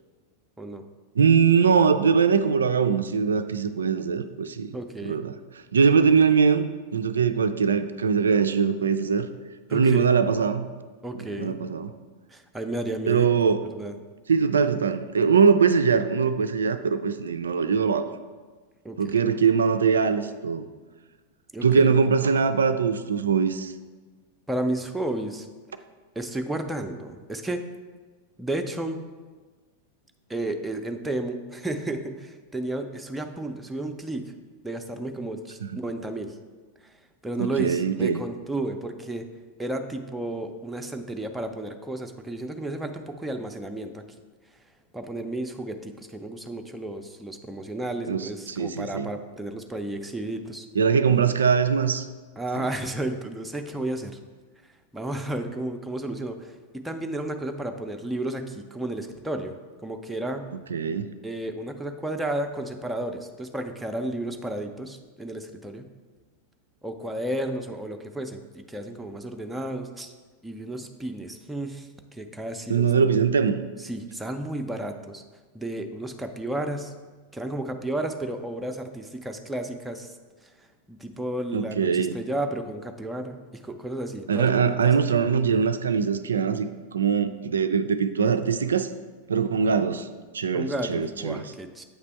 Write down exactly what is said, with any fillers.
¿O no? No, depende de cómo lo haga uno. Si es verdad que se puede hacer, pues sí, Ok, es verdad. Yo siempre he tenido el miedo. Siento que cualquiera camisa que haya hecho lo puedes hacer, pero ok, ninguna la ha pasado. ok. Ninguna la ha pasado. Ahí me daría miedito, la Pero verdad. sí, total, total. Eh, Uno lo puede sellar, uno lo puede sellar, pero pues ni- no, lo- yo no lo hago. Ok, Porque requiere más materiales y todo. Tú ok. que no compraste nada para tus, tus hobbies. Para mis hobbies, estoy guardando. Es que, de hecho, eh, eh, en Temu tenía, estuve a punto, estuve a un clic de gastarme como noventa mil, pero no lo Ok, hice, me ok. contuve porque era tipo una estantería para poner cosas, porque yo siento que me hace falta un poco de almacenamiento aquí, para poner mis jugueticos, que me gustan mucho los, los promocionales, Los, entonces sí, como sí, para, sí. para tenerlos por ahí exhibiditos. Y ahora que compras cada vez más. Ah, exacto, no sé qué voy a hacer. Vamos a ver cómo, cómo soluciono. Y también era una cosa para poner libros aquí como en el escritorio, como que era Ok. eh, una cosa cuadrada con separadores. Entonces, para que quedaran libros paraditos en el escritorio, o cuadernos, o, o lo que fuese, y quedasen como más ordenados. Y vi unos pines mm, que casi No los... de lo que Temu. Sí, estaban muy baratos, de unos capibaras, que eran como capibaras, pero obras artísticas clásicas, tipo La Ok. Noche Estrellada, pero con un capibara, y co- cosas así, A, re a- a mí me bonitas. mostraron ayer unas camisas que eran así como de, de, de pinturas artísticas, pero con gatos. Con Chéveres, gatos, chéveres, ¡buah, chéveres. qué ch-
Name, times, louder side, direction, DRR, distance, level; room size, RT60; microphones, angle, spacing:
voice 1, 1.2-4.8 5.0-5.3 5.7-9.3 9.7-10.7 11.2-11.9 13.1-13.6 14.3-18.1 19.0-20.6 21.6-23.7 35.6-35.7 37.4-38.2 48.1-49.1 50.8-52.1 52.6-52.7 60.5-61.1 72.7-73.6 81.5-82.2 84.3-86.7 86.9-88.9 89.3-90.1 90.3-91.4, right 6 dB, 70° right, 10 dB, 0.3 m, -22 dB
voice 2, 4.7-5.2 9.7-10.1 11.0-11.6 12.3-13.3 13.7-13.9 18.8-19.2 21.5-21.9 24.5-25.5 26.2-27.6 28.4-29.1 30.3-34.3 34.6-36.3 36.8-36.9 37.2-39.3 39.6-44.0 44.9-50.6 52.4-54.2 54.9-59.5 59.8-60.5 61.2-65.9 66.8-70.1 70.4-72.9 73.8-75.2 75.5-76.9 77.3-80.1 80.4-80.5 80.9-84.9 90.5-91.8, right 1 dB, 5° right, 4 dB, 0.5 m, -32 dB
7.9 x 3.3 x 4.4 m, 1.4 s
figure-of-eight pair, 90°, 0 cm